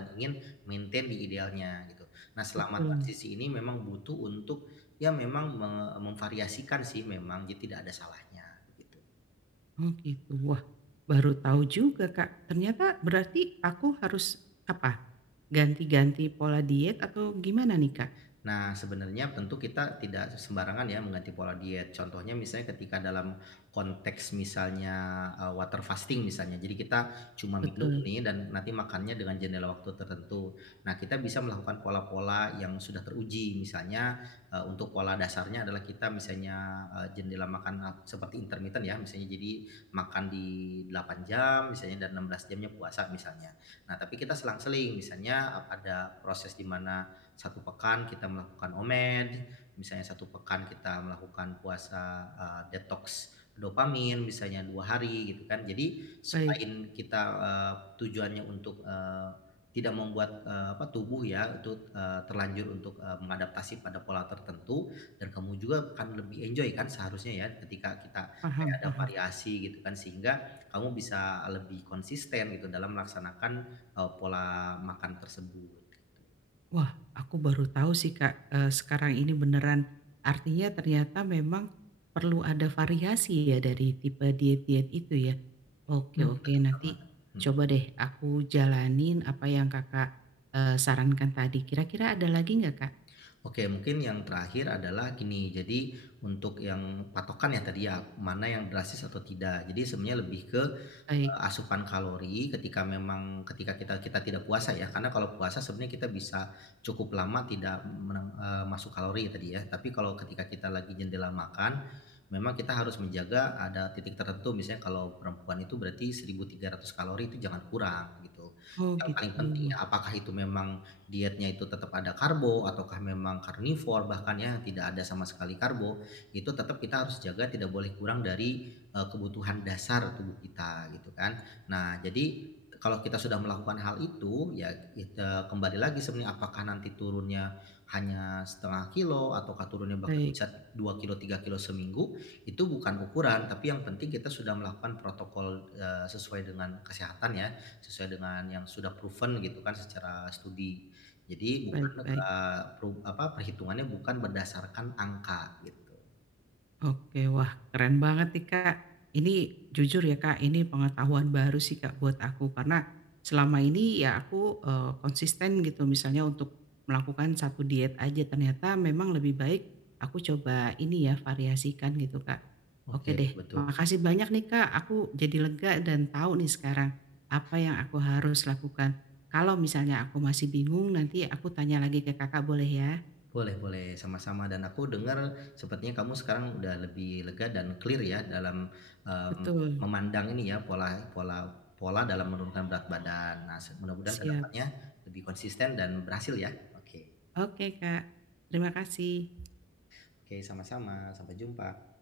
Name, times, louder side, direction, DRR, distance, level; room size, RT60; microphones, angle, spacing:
voice 1, 0.0-4.6 5.0-8.6 18.4-47.1 47.4-53.3 53.6-59.3 59.7-67.6 67.8-73.6 74.0-75.8 86.2-86.3 86.8-86.9 87.3-87.5 93.2-132.4 132.8-140.1 140.3-140.5 140.7-155.7 172.9-173.6 183.3-189.5 189.8-191.5 191.8-194.7 195.1-196.5 196.9-197.1 199.9-201.7, left 3 dB, 55° left, 8 dB, 1.3 m, -35 dB
voice 2, 2.8-3.1 9.8-10.6 11.1-14.4 14.7-15.0 15.5-18.1 27.8-28.0 56.3-56.5 68.4-69.1 76.7-79.9 80.2-81.7 82.2-85.4 85.9-87.0 87.4-90.1 90.5-92.9 101.1-101.3 118.8-119.0 119.4-119.7 140.1-140.3 151.7-152.2 156.8-158.8 159.1-162.8 163.2-166.5 166.9-169.6 170.1-172.4 172.9-176.9 177.3-178.9 179.3-183.0 189.4-189.8 194.2-194.4 197.4-198.0 198.5-199.3, right 4 dB, 60° right, 17 dB, 0.5 m, -28 dB
26.0 x 8.7 x 3.9 m, 1.0 s
head